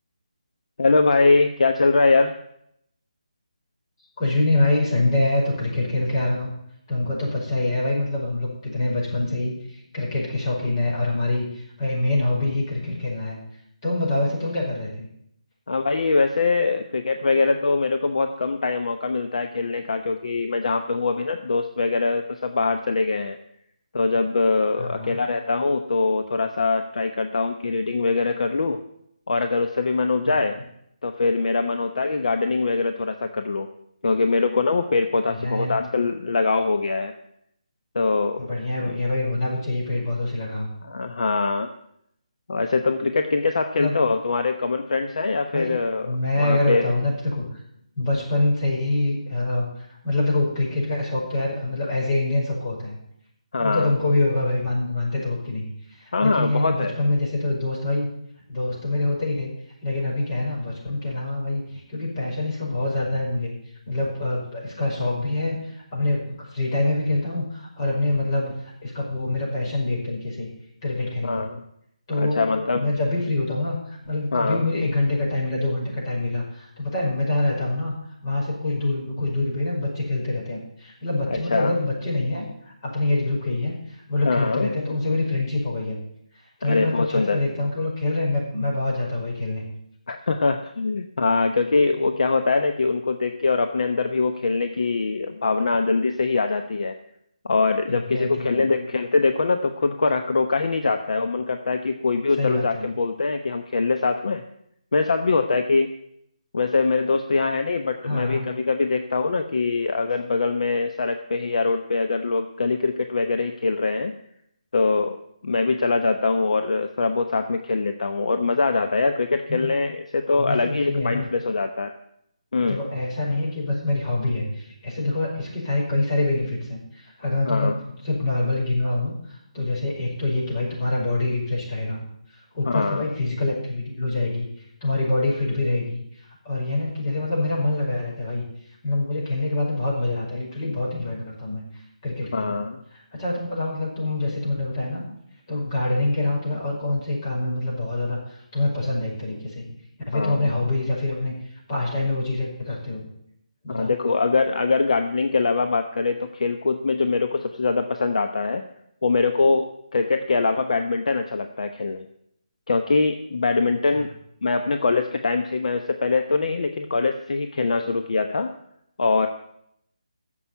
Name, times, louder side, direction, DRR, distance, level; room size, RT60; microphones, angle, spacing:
voice 1, 0.8-2.3 15.7-23.4 23.9-28.8 29.3-30.6 31.0-33.7 34.0-37.1 37.9-38.4 38.8-39.0 40.8-41.7 42.5-46.9 53.5-53.9 56.1-56.9 71.2-71.6 72.2-72.9 74.3-74.7 81.3-81.7 84.2-84.7 86.6-87.4 90.1-97.0 97.4-104.4 104.9-105.9 106.5-114.1 114.7-115.2 115.4-121.9 122.5-122.8 127.5-127.8 132.7-133.0 142.3-142.8 150.1-150.5 153.7-158.6 159.0-162.0 162.7-164.1 164.4-168.5 169.0-169.3, left 3 dB, 65° left, 6 dB, 0.9 m, -23 dB
voice 2, 4.2-6.5 6.9-13.4 13.8-15.1 24.8-25.2 30.3-30.4 35.3-35.8 38.4-40.7 43.8-44.0 45.5-45.8 46.0-47.5 48.0-49.7 50.0-53.0 53.6-55.6 55.9-58.1 58.5-59.5 59.8-63.5 63.9-70.5 70.8-71.5 72.1-77.9 78.2-86.0 86.6-89.6 97.9-98.7 102.4-102.9 108.0-108.5 119.5-119.7 120.4-121.3 122.6-127.8 128.0-132.1 132.5-134.5 134.8-138.4 138.8-141.6 142.0-142.6 142.9-145.0 145.5-149.7 150.1-151.3 151.7-153.1 153.6-153.9 164.0-164.1, left 2 dB, 35° left, -3 dB, 5.4 m, -25 dB
11.0 x 7.3 x 8.2 m, 0.75 s
figure-of-eight pair, 155°, 4 cm